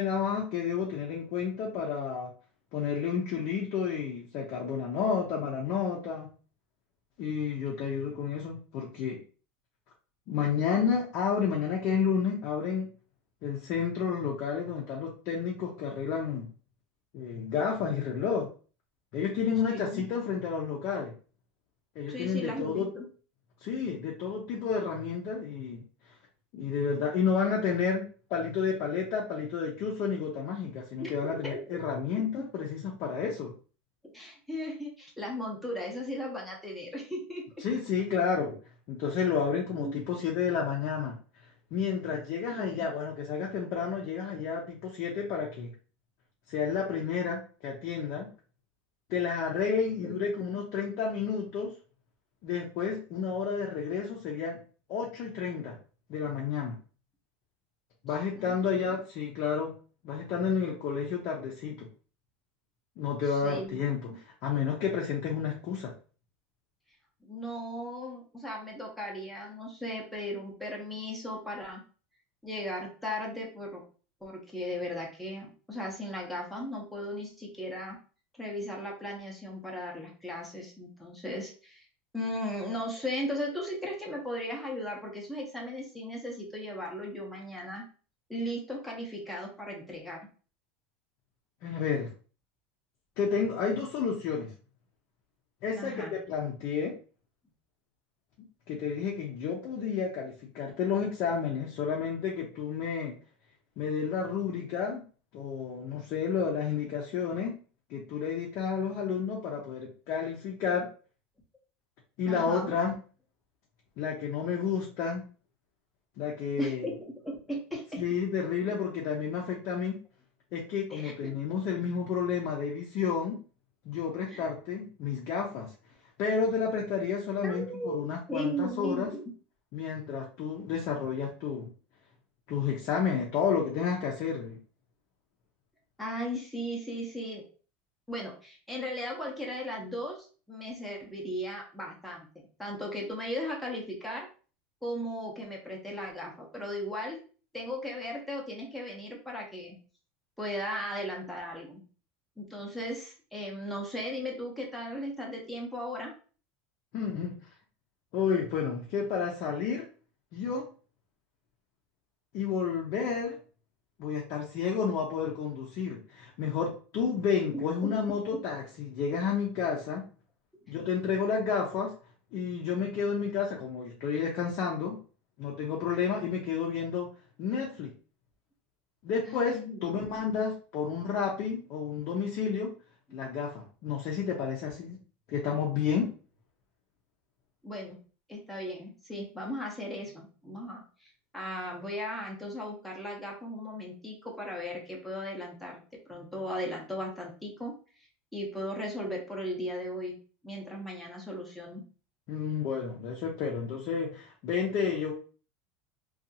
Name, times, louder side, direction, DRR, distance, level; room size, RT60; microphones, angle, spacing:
voice 1, 0.0-2.3 2.7-6.3 7.2-9.2 10.3-12.9 13.4-16.5 17.1-18.5 19.1-21.1 22.0-22.9 23.6-25.8 26.5-28.1 28.3-33.5 37.6-38.5 38.9-41.2 41.7-45.7 46.5-48.3 49.1-51.7 52.4-54.6 54.9-55.8 56.1-56.8 58.0-59.7 60.0-61.9 63.0-64.0 64.4-65.9 91.6-92.1 93.2-94.5 95.6-96.0 96.3-96.9 98.7-103.1 103.8-105.0 105.3-107.5 107.9-110.9 112.2-112.9 114.0-115.2 116.2-116.8 118.0-120.0 120.5-123.4 123.9-125.7 126.2-129.1 129.7-131.7 132.5-134.6 156.9-157.3 158.1-159.9 160.3-160.7 162.3-163.4 164.0-170.0 170.7-171.9 172.3-175.0 175.4-177.1 177.4-177.9 179.0-182.7 183.1-185.0 185.3-186.1 202.3-205.1, left 6 dB, 45° left, -2 dB, 0.5 m, -31 dB
voice 2, 19.7-20.0 22.1-23.1 31.0-31.8 34.1-37.4 39.5-40.1 42.5-42.9 50.0-50.6 58.4-59.0 63.3-63.9 67.2-71.8 72.4-73.8 74.2-78.0 78.4-81.8 82.1-87.8 88.3-90.2 95.8-96.1 112.3-112.8 116.6-118.0 120.9-121.4 124.3-124.4 127.4-128.0 128.3-129.2 136.0-137.4 138.1-144.3 144.8-147.2 147.5-149.7 150.4-151.8 152.4-156.1 167.5-167.9 179.2-180.3 183.1-183.2 187.6-188.0 188.3-195.8 196.1-197.7 198.3-200.2 200.4-201.8, equal, ahead, -2 dB, 0.6 m, -37 dB
2.6 x 2.3 x 2.6 m, 0.39 s
supercardioid pair, 160°, 6 cm